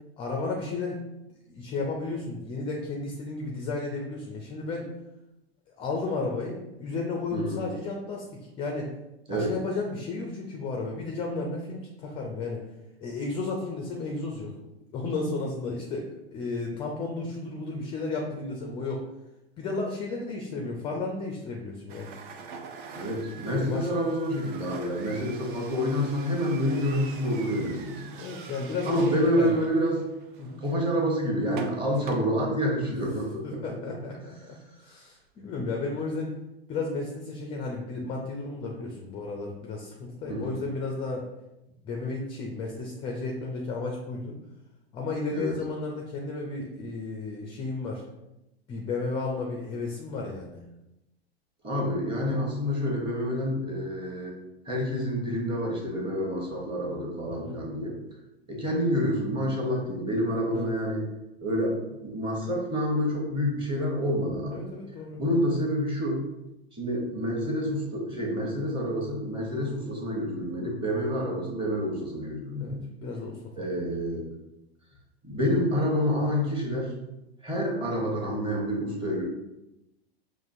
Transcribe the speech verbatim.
arabana bir şeyler şey yapabiliyorsun. Yeniden kendi istediğin gibi dizayn edebiliyorsun. Ya şimdi ben aldım arabayı. Üzerine koyuyorum hmm. sadece jant lastik. Yani başka evet. yapacak bir şey yok çünkü bu araba. Bir de camlarına film takarım yani. E, egzoz atayım desem egzoz yok. Ondan sonrasında işte e, tampondur, şudur budur bir şeyler yaptırayım desem o yok. Bir de şeyleri değiştirebiliyorum. Farlarını değiştirebiliyorsun yani. Evet. Mercedes arabası o şekilde abi. Mercedes'e fazla oynarsan hemen böyle görüntüsü oluyor. Yani biraz ama ben öyle böyle biraz topaç arabası gibi yani al çamuru at diye düşünüyorum. Bilmiyorum ya benim o yüzden biraz Mercedes'e çeken hani maddi durumu da biliyorsun bu arada biraz sıkıntıdayım. O yüzden biraz daha B M W şey Mercedes'i tercih etmemdeki amaç buydu. Ama ilerleyen evet. zamanlarda kendime bir e, şeyim var. Bir B M W alma bir hevesim var yani. Abi yani aslında şöyle B M W'den e, herkesin dilimde var işte B M W masraflı arabadır falan filan diye. E kendin görüyorsun maşallah değil. Benim arabamda yani öyle masraf namına çok büyük bir şeyler olmadı abi. Evet, evet, evet. Bunun da sebebi şu. Şimdi Mercedes usta şey Mercedes arabası Mercedes ustasına götürülmeli. B M W arabası B M W ustasına götürülmeli. Evet, biraz da usta. Ee, benim arabamı alan kişiler her arabadan anlayan bir ustaya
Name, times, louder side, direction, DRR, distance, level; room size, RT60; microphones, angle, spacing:
voice 1, 0.2-1.0 1.5-4.9 5.8-8.9 9.3-12.7 13.0-14.6 14.9-19.0 19.6-22.1 23.5-23.9 28.2-29.6 30.4-30.6 33.4-36.3 36.7-41.3 41.8-44.4 44.9-48.0 48.7-50.6 57.3-57.6 60.5-60.7 64.5-65.2 72.6-73.9, left 3 dB, 15° left, 0 dB, 0.4 m, -33 dB
voice 2, 7.3-7.6 9.3-9.5 22.9-28.0 28.8-30.0 30.6-33.9 40.2-40.6 45.3-45.6 51.6-54.3 54.6-57.9 58.5-61.0 61.4-64.6 65.2-66.2 66.7-72.8 73.6-74.2 75.2-76.9 77.4-79.2, equal, 15° right, -2 dB, 1.0 m, -28 dB
ice scoop and blending, 21.9-32.2, right 5 dB, 50° right, 0.5 m, -44 dB
5.7 x 2.4 x 2.5 m, 0.92 s
figure-of-eight pair, 95°, 32 cm